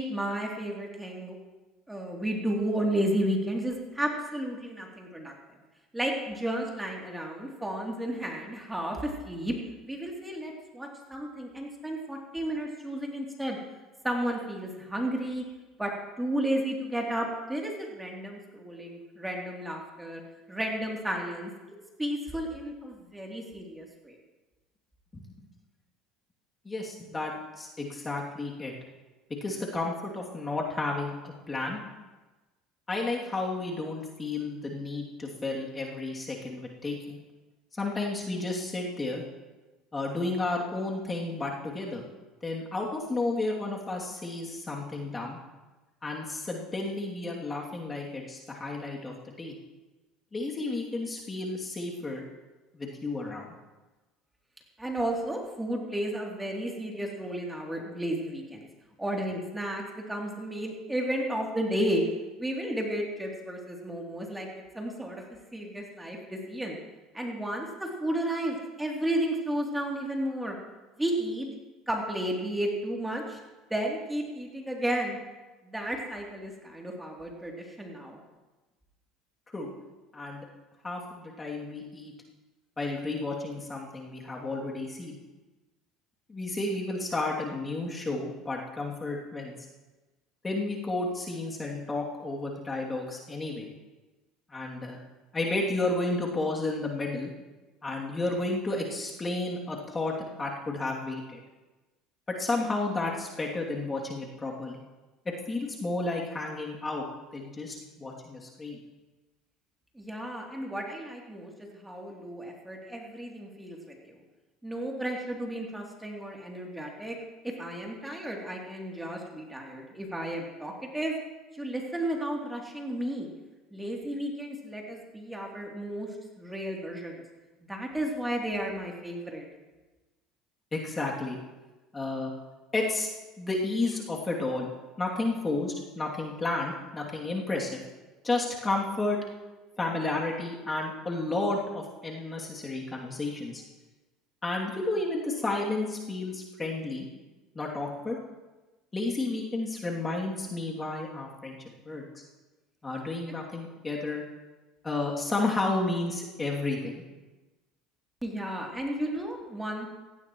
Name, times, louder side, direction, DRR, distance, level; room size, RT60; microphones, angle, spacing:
voice 1, 0.0-1.4 1.9-5.3 5.9-9.5 9.8-13.6 14.0-15.4 15.8-15.9 16.2-20.2 20.5-21.5 22.0-24.2 54.8-58.7 59.0-62.0 62.4-66.8 67.1-70.5 71.0-71.5 71.9-73.4 73.7-75.2 75.6-78.2 109.9-114.2 114.6-117.2 117.6-121.1 121.5-123.3 123.7-127.2 127.7-129.5 158.2-159.9, right 1 dB, 10° right, -1 dB, 3.1 m, -33 dB
voice 2, 26.6-28.7 29.4-31.8 32.9-37.2 37.7-39.2 39.9-42.0 42.4-45.4 46.0-49.5 50.3-52.3 52.7-53.5 79.5-79.7 80.1-80.5 80.8-82.1 82.8-85.1 86.3-89.5 90.4-93.7 94.5-95.0 95.3-97.3 97.8-100.1 100.4-101.4 102.3-104.8 105.2-107.1 107.3-108.8 130.7-131.4 131.9-132.3 132.7-133.1 133.4-134.7 135.0-137.8 138.2-139.2 139.8-143.6 144.4-147.1 147.5-148.2 148.9-151.6 151.8-152.1 152.8-154.2 154.8-157.0, left 2 dB, 20° left, -2 dB, 2.7 m, -32 dB
17.5 x 15.5 x 3.1 m, 1.2 s
hypercardioid pair, 80°, 0 cm